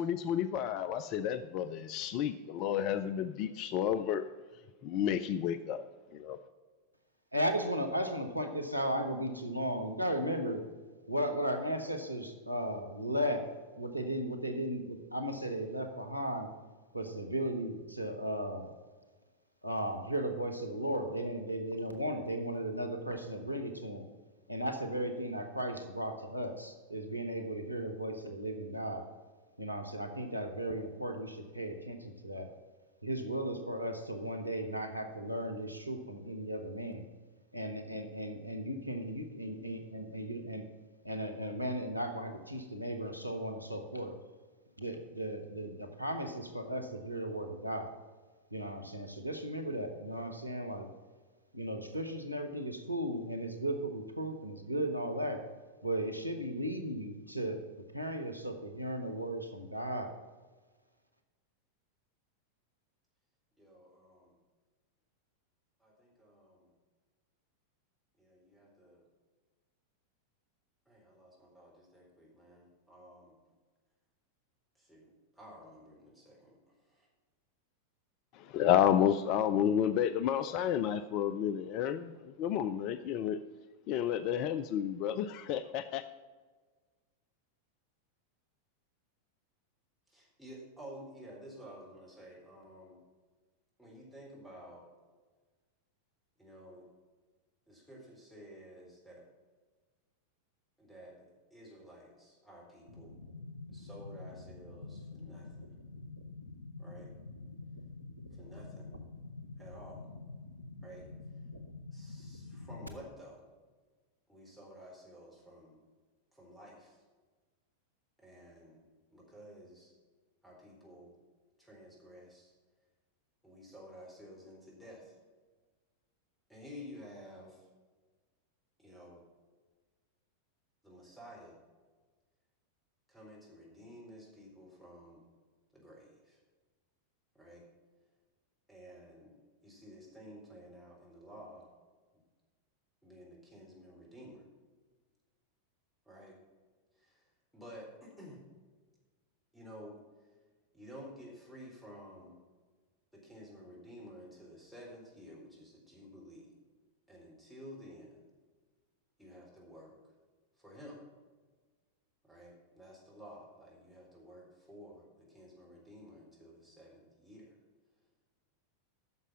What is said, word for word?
twenty twenty-five. I say that brother is asleep. The Lord has him in deep slumber. Make he wake up, you know. And I just want to I just want to point this out. I won't be too long. You gotta remember what, what our ancestors uh, left. What they didn't. What they didn't. I'm gonna say they left behind was the ability to uh, uh, hear the voice of the Lord. They didn't. They, they don't want it. They wanted another person to bring it to them. And that's the very thing that Christ brought to us, is being able to hear the voice of the living God. You know what I'm saying? I think that's very important. We should pay attention to that. His will is for us to one day not have to learn this truth from any other man. And and and, and you can you and and and you and, and, a, and a man is not going to have to teach the neighbor and so on and so forth. The, the the the promise is for us to hear the word of God. You know what I'm saying? So just remember that. You know what I'm saying? Like, you know, the scriptures and everything is cool, and it's good for reproof, and it's good and all that, but it should be leading you to preparing yourself for hearing the words from God. Yo, um, I think, um, yeah, you have to, man, I lost my thought just that quick, man. Um, shit, I'll remember in a second. I almost, I almost went back to Mount Sinai for a minute, Aaron. Come on, man. You can't let, you can't let that happen to you, brother. Yeah, oh, yeah, this is what I was gonna say. Um, when you think about, you know, the scripture says that that Israelites, our people, sold ourselves for nothing, right? For nothing at all, right? S- From what though? We sold ourselves from from life, and because our people transgressed, we sold ourselves into death. And here you have, you know, the Messiah coming to redeem his people from the grave, right? And you see this thing playing out in the law, being the kinsman redeemer, right? But, you know, you don't get free from the kinsman redeemer until the seventh year, which is the Jubilee. And until then, you have to work for him, right? That's the law. Like, you have to work for the kinsman redeemer until the seventh year.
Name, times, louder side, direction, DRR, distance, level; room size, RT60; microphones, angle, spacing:
voice 1, 0.0-4.3 4.8-5.8 6.1-6.4 78.3-83.4 83.9-86.0, left 9 dB, 40° left, 13 dB, 0.4 m, -31 dB
voice 2, 7.3-10.7 11.1-13.5 13.8-16.5 16.9-18.7 19.6-24.0 24.5-29.1 29.6-32.5 33.0-37.1 37.5-40.7 41.0-44.2 44.8-47.9 48.5-50.9 51.5-55.4 55.8-57.6 57.9-60.1, equal, 90° right, 6 dB, 0.9 m, -36 dB
voice 3, 63.6-64.3 65.8-66.7 68.2-69.0 70.9-73.3 74.7-77.1 90.1-93.0 93.8-94.9 96.4-96.9 97.7-99.3 100.8-103.2 103.7-105.7 106.8-107.1 108.3-108.9 109.6-110.1 110.8-111.1 111.9-113.5 114.3-115.8 116.3-117.0 118.2-118.8 119.1-119.9 120.4-121.1 121.6-122.5 123.4-125.2 126.5-127.7 128.8-129.2 130.8-131.6 133.1-135.2 135.7-136.4 137.3-137.7 138.7-139.4 139.6-141.7 143.0-144.5 146.1-146.4 146.9-148.4 149.5-150.0 150.2-150.4 150.7-152.4 153.1-156.5 157.1-158.3 159.2-160.0 160.6-161.0 162.2-167.6, equal, 5° left, -4 dB, 4.1 m, -52 dB
sound 1, 102.9-112.9, left 3 dB, 85° left, 0.9 m, -47 dB
9.6 x 6.7 x 7.3 m, 1.4 s
figure-of-eight pair, 90°, 0 cm